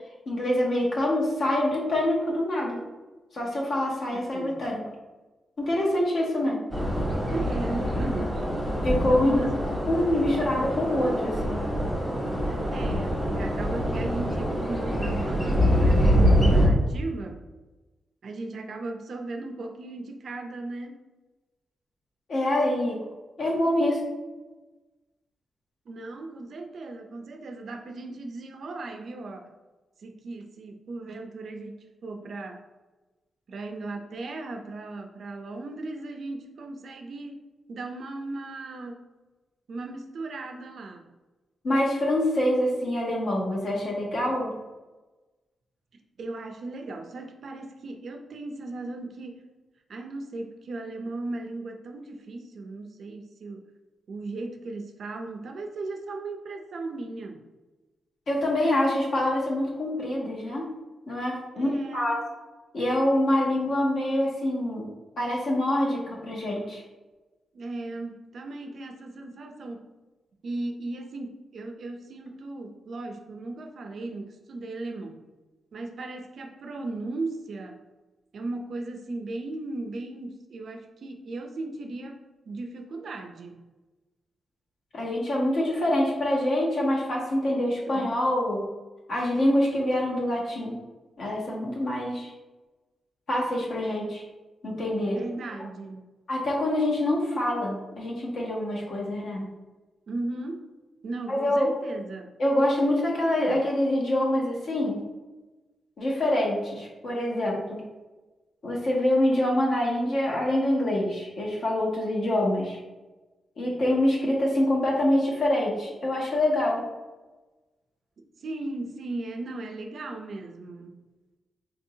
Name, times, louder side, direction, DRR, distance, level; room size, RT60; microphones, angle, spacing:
voice 1, 0.3-2.8 3.3-4.8 5.6-6.6 8.8-9.4 9.9-11.7 22.3-23.0 23.4-24.0 41.6-44.5 58.3-60.7 61.1-62.2 62.7-64.9 65.2-66.8 84.9-88.6 89.1-90.8 91.2-92.3 93.3-94.2 94.6-95.2 96.3-99.5 101.3-101.7 102.4-105.0 106.0-107.8 108.6-112.8 113.6-116.8, left 1 dB, 55° left, -2 dB, 0.9 m, -25 dB
voice 2, 4.1-4.6 7.3-8.4 9.0-9.5 12.5-17.4 18.2-21.0 25.9-29.5 30.0-32.6 33.5-37.4 37.7-39.0 39.7-41.1 46.2-49.4 49.9-53.6 54.1-57.4 61.5-62.1 67.5-69.9 70.4-75.2 75.7-77.8 78.3-83.6 87.9-88.1 95.1-96.1 100.1-100.7 101.0-102.3 118.2-121.0, right 2 dB, 55° right, 4 dB, 0.4 m, -37 dB
sound 1, 6.7-16.7, equal, 5° left, 1.0 m, -25 dB
4.0 x 2.6 x 2.7 m, 1.2 s
wide cardioid pair, 135°, 0 cm